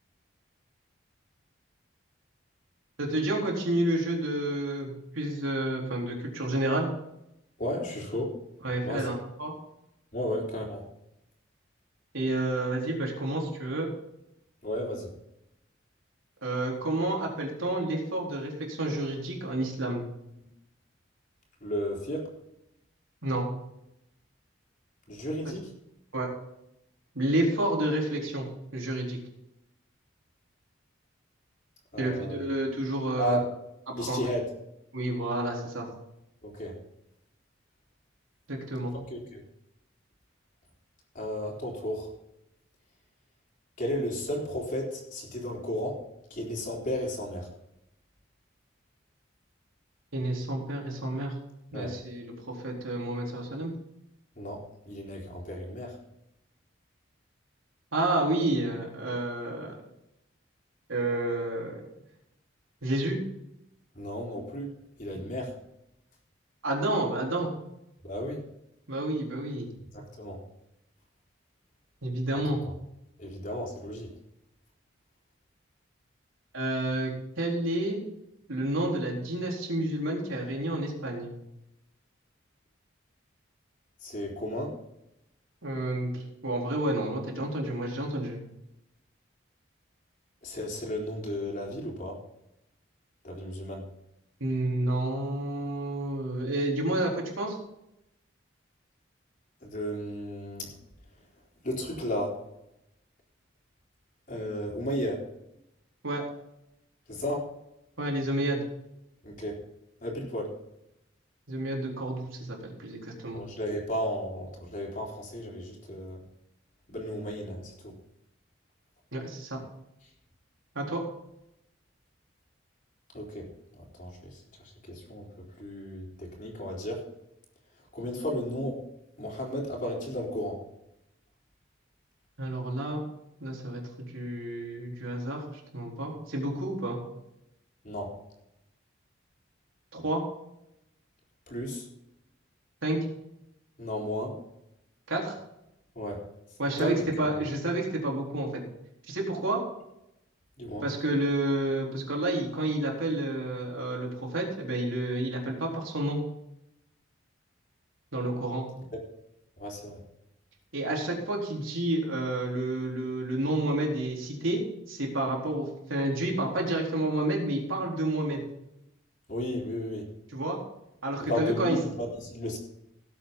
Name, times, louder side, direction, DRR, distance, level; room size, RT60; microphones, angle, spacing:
voice 1, 3.0-6.9 8.6-9.1 9.4-9.5 12.1-13.9 16.4-20.0 23.2-23.5 26.1-26.3 27.1-28.5 28.7-29.2 32.0-33.4 33.9-34.2 34.9-35.9 38.5-38.9 50.1-51.3 51.7-53.7 57.9-59.7 60.9-61.8 62.8-63.2 66.6-67.5 68.9-69.7 72.0-72.6 76.5-78.0 78.5-81.3 85.6-88.4 94.4-97.6 106.0-106.2 108.0-108.6 111.5-113.4 119.1-119.6 120.7-121.0 132.4-133.0 133.4-135.4 135.7-137.0 139.9-140.2 142.8-143.0 145.1-145.3 146.6-148.6 149.1-149.6 150.8-156.2 158.1-158.7 160.7-164.6 164.9-168.4 170.3-170.6 171.0-171.8, right 1 dB, 85° right, -1 dB, 4.1 m, -30 dB
voice 2, 7.6-8.3 8.8-9.1 10.1-10.9 14.6-15.1 21.6-22.3 25.1-25.7 31.9-32.4 33.2-33.5 34.0-34.5 36.4-36.8 38.9-39.4 41.1-42.1 43.8-46.0 46.3-47.5 51.7-51.9 54.4-55.9 63.9-64.7 65.0-65.5 68.0-68.4 69.9-70.4 73.2-74.1 84.0-84.7 90.4-92.2 93.2-93.9 99.6-100.7 101.6-102.4 104.3-105.2 107.1-107.5 109.2-109.6 110.0-110.5 113.3-116.2 116.9-117.9 123.1-123.5 123.8-124.4 124.9-125.3 125.6-127.0 127.9-128.8 129.2-130.6 137.8-138.2 141.5-141.9 143.8-144.3 146.0-146.2 146.8-147.4 150.6-150.8 159.6-160.0 169.3-170.1 171.2-172.6, equal, 40° left, -1 dB, 3.9 m, -33 dB
18.0 x 8.4 x 4.0 m, 0.83 s
head